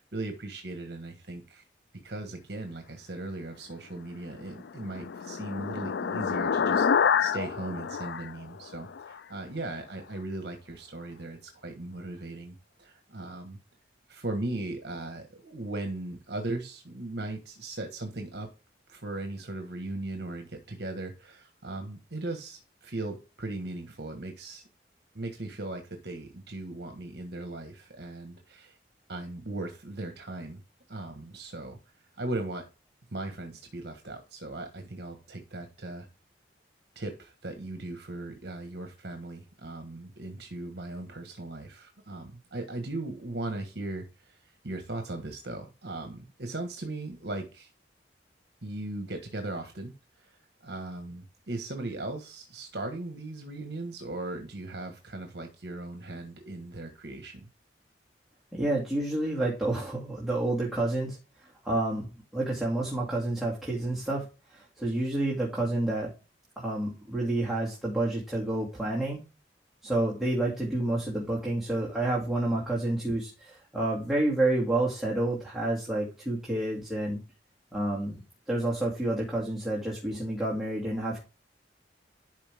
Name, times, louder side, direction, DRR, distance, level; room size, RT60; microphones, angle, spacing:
voice 1, 0.1-1.6 2.0-13.6 14.1-18.5 18.9-24.6 25.1-28.8 29.1-30.6 30.9-31.8 32.2-32.6 33.1-36.1 36.9-47.7 48.6-57.5, right 2 dB, 65° right, 5 dB, 1.4 m, -38 dB
sound 1, 4.4-9.2, left 7 dB, 70° left, 0.4 m, -28 dB
voice 2, 58.5-66.1 66.6-69.2 69.8-77.2 77.7-81.2, right 1 dB, ahead, -5 dB, 2.3 m, -29 dB
11.5 x 5.0 x 3.5 m, 0.30 s
head